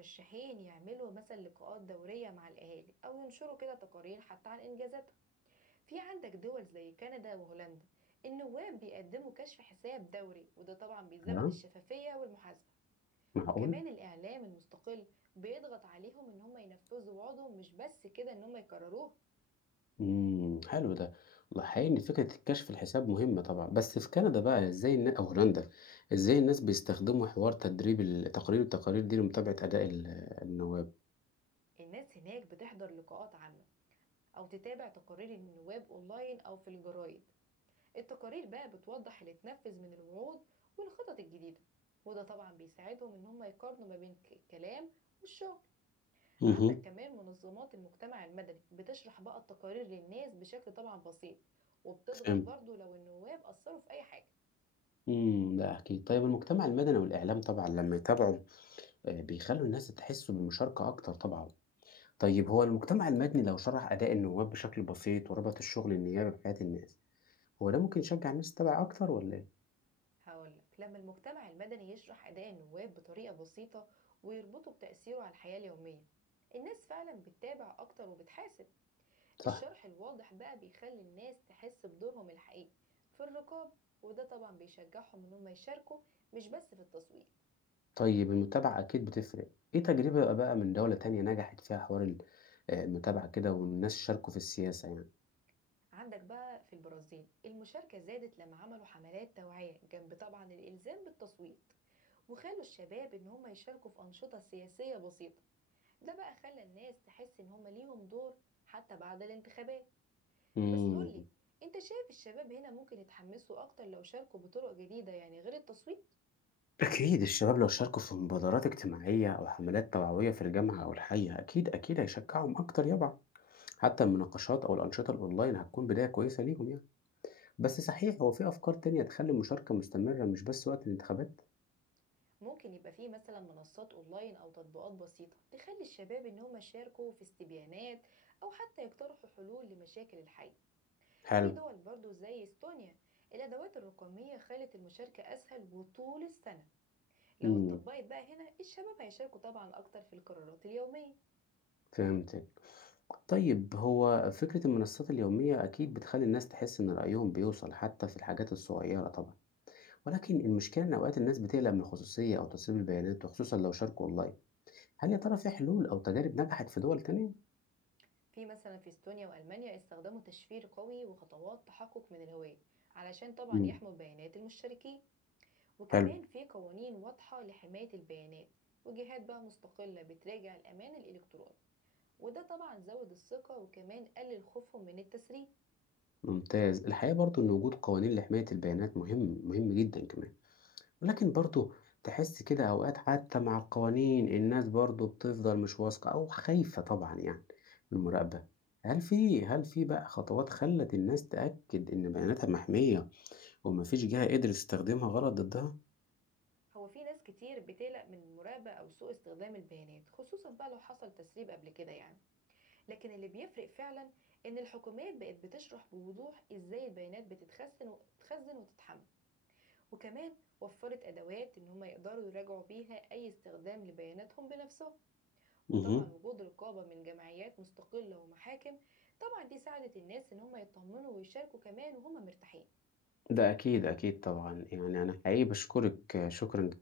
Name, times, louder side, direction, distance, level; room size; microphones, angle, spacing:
voice 1, 0.0-5.0 5.5-12.6 13.6-15.1 15.4-19.1 31.8-33.6 34.3-37.2 37.8-40.4 40.8-41.5 42.0-44.9 45.2-45.6 46.2-51.3 51.8-54.2 70.2-76.0 76.5-78.6 79.1-82.7 83.1-83.7 84.0-86.0 86.3-87.2 95.9-101.6 101.9-105.3 105.8-108.3 108.7-109.9 110.7-111.3 111.6-116.0 132.4-140.5 141.0-146.7 147.2-151.1 165.1-165.3 168.3-172.5 172.9-175.0 175.5-178.5 178.8-181.5 182.2-185.5 206.7-212.2 212.5-219.1 219.5-220.4 220.6-224.9 225.4-232.6, right 4 dB, 25° right, 0.5 m, -49 dB
voice 2, 13.3-13.8 20.0-21.1 21.5-30.9 46.4-46.8 52.2-52.4 55.1-61.5 61.9-66.9 67.6-69.4 79.4-79.6 88.0-89.5 89.7-92.2 92.7-95.0 110.6-111.1 116.8-123.1 123.5-126.8 127.2-131.3 141.2-141.5 147.4-147.8 151.9-152.9 153.3-159.2 159.7-164.3 164.7-167.3 173.5-173.7 175.9-176.1 186.2-190.3 191.0-191.8 192.0-197.4 197.7-198.4 198.8-205.7 225.7-226.0 233.3-236.7, left 7 dB, 30° left, 0.4 m, -33 dB
3.5 x 2.0 x 3.1 m
cardioid pair, 90°, 30 cm